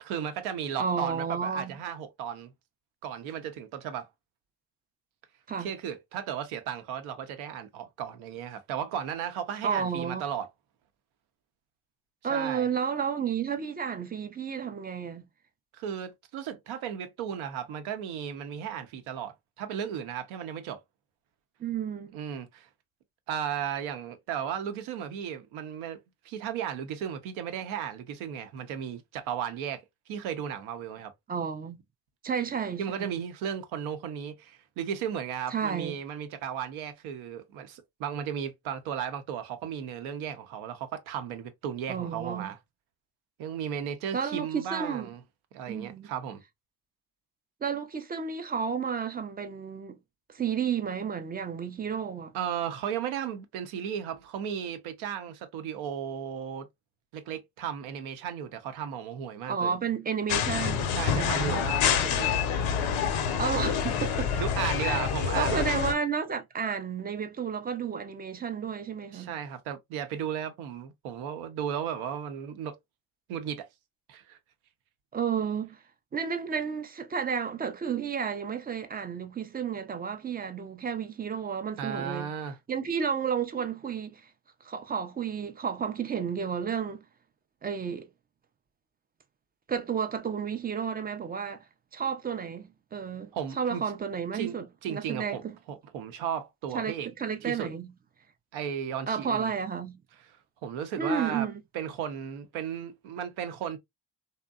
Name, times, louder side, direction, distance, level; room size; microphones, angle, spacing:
voice 1, 0.0-2.5 3.0-4.1 5.6-10.5 12.3-12.7 15.7-20.8 22.1-22.7 23.3-29.8 30.1-31.1 32.8-42.6 43.4-45.2 45.5-46.4 52.3-56.7 57.1-59.7 61.0-62.8 64.4-65.8 69.1-72.7 73.3-73.7 74.1-74.4 81.8-82.6 93.3-93.8 94.3-94.6 94.8-97.1 97.4-97.7 98.5-99.5 100.6-101.5 101.7-103.8, right 8 dB, 70° right, 0.7 m, -35 dB
voice 2, 0.8-1.8 5.5-5.7 9.6-10.2 12.2-15.2 21.6-22.1 31.3-31.8 32.2-33.2 35.5-36.0 41.9-42.5 44.1-45.1 45.7-46.1 47.6-50.0 50.3-52.3 59.5-61.6 63.4-64.3 64.8-65.0 65.3-69.3 75.1-75.8 76.1-82.3 82.7-84.3 84.6-87.0 87.6-88.1 89.7-91.6 91.9-95.5 96.7-97.9 99.1-100.0 101.0-101.6, right 6 dB, 20° right, 0.3 m, -32 dB
sound 1, 60.3-65.9, left 7 dB, 70° left, 0.7 m, -27 dB
2.7 x 2.1 x 2.2 m
supercardioid pair, 60°, 49 cm